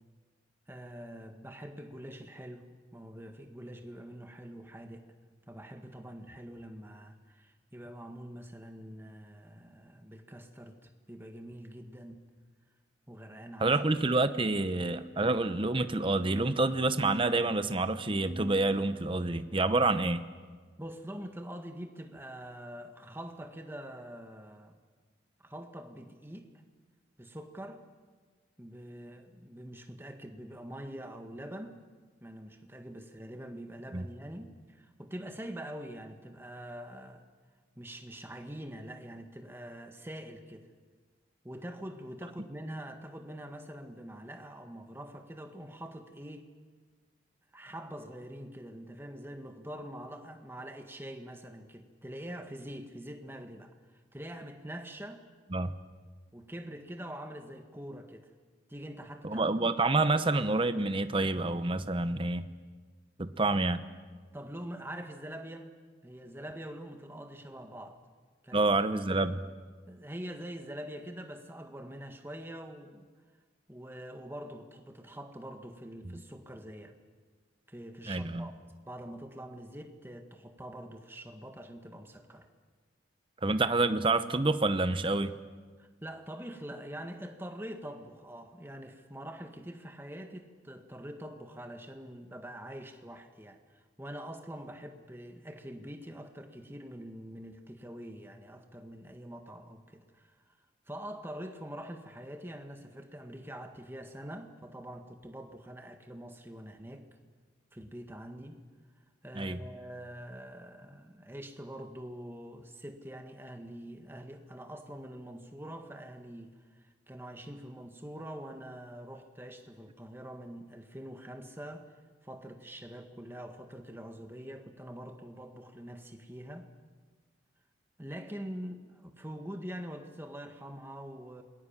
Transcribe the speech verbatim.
أه بحب الجلاش الحلو. ما هو بيبقى فيه الجلاش بيبقى منه حلو وحادق. فبحب طبعا الحلو لما يبقى معمول مثلا آه، بالكاسترد بيبقى جميل جدا وغرقان حضرتك عسل. قلت دلوقتي، حضرتك قلت لقمة القاضي. لقمة القاضي دي بسمع عنها دايما، بس معرفش هي بتبقى ايه. لقمة القاضي دي هي عبارة عن ايه؟ بص، لقمة القاضي دي بتبقى خلطة كده، خلطة بدقيق، بسكر، ب... ب... مش متأكد بيبقى مية أو لبن. ما أنا مش متأكد بس غالبا بيبقى لبن يعني. وبتبقى سايبة قوي يعني، بتبقى مش مش عجينة، لا يعني بتبقى سائل كده. وتاخد وتاخد منها تاخد منها مثلا بمعلقة أو مغرفة كده، وتقوم حاطط إيه، حبة صغيرين كده، انت فاهم ازاي، مقدار معلقة معلقة شاي مثلا كده، تلاقيها في زيت في زيت مغلي بقى، تلاقيها متنفشة اه. وكبرت كده وعملت زي الكورة كده. تيجي انت حتى تاخد. وب- وطعمها مثلا قريب من ايه طيب، او مثلا ايه في الطعم يعني؟ طب لقمة، عارف الزلابية؟ هي الزلابية ولقمة القاضي شبه بعض. كانت اه، عارف الزلاب. هي زي الزلابية كده بس أكبر منها شوية و... و... وبرضه بت- بتتحط برضه في ال... في السكر زيها، في في ايوه. الشربات بعد ما تطلع من الزيت تحطها برضه في الشربات عشان تبقى مسكرة. طب انت حضرتك بتعرف تطبخ ولا مش قوي؟ لا طبيخ لا، يعني اضطريت اطبخ اه يعني في مراحل كتير في حياتي اضطريت اطبخ علشان ببقى عايش لوحدي يعني. وانا اصلا بحب الاكل البيتي اكتر كتير من من التيكاوي، يعني اكتر من اي مطعم او كده. فاه اضطريت في مراحل في حياتي، يعني انا سافرت امريكا قعدت فيها سنة، فطبعا كنت بطبخ انا اكل مصري وانا هناك في البيت عندي. ايوه. آه، عشت برضو الست، يعني أهلي أهلي أنا أصلا من المنصورة، فأهلي كانوا عايشين في المنصورة، وأنا رحت عشت في القاهرة من ألفين وخمسة. فترة الشباب كلها وفترة العزوبية كنت أنا برضو بطبخ لنفسي فيها. لكن في وجود يعني والدتي الله يرحمها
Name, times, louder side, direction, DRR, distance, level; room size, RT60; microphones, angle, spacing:
voice 1, 0.7-2.6 2.9-5.1 5.5-12.2 13.1-13.8 20.8-24.8 25.4-26.5 27.2-27.8 28.6-31.8 32.2-37.2 37.8-40.7 41.4-46.5 47.5-55.2 56.3-58.3 58.7-59.7 63.5-63.6 64.3-65.7 66.0-68.0 68.4-68.6 69.1-69.3 69.9-73.1 73.7-77.0 77.7-78.5 78.9-82.5 85.8-100.5 100.9-107.1 107.7-108.6 109.2-122.0 122.2-126.7 128.0-131.4, equal, 15° right, 5 dB, 1.7 m, -44 dB
voice 2, 13.6-20.2 33.9-34.0 55.5-55.7 59.2-62.5 63.2-63.8 68.5-69.3 76.1-76.2 78.1-78.5 83.4-85.3 109.3-109.6, right 2 dB, 30° right, 11 dB, 0.9 m, -28 dB
28.5 x 20.5 x 7.4 m, 1.5 s
head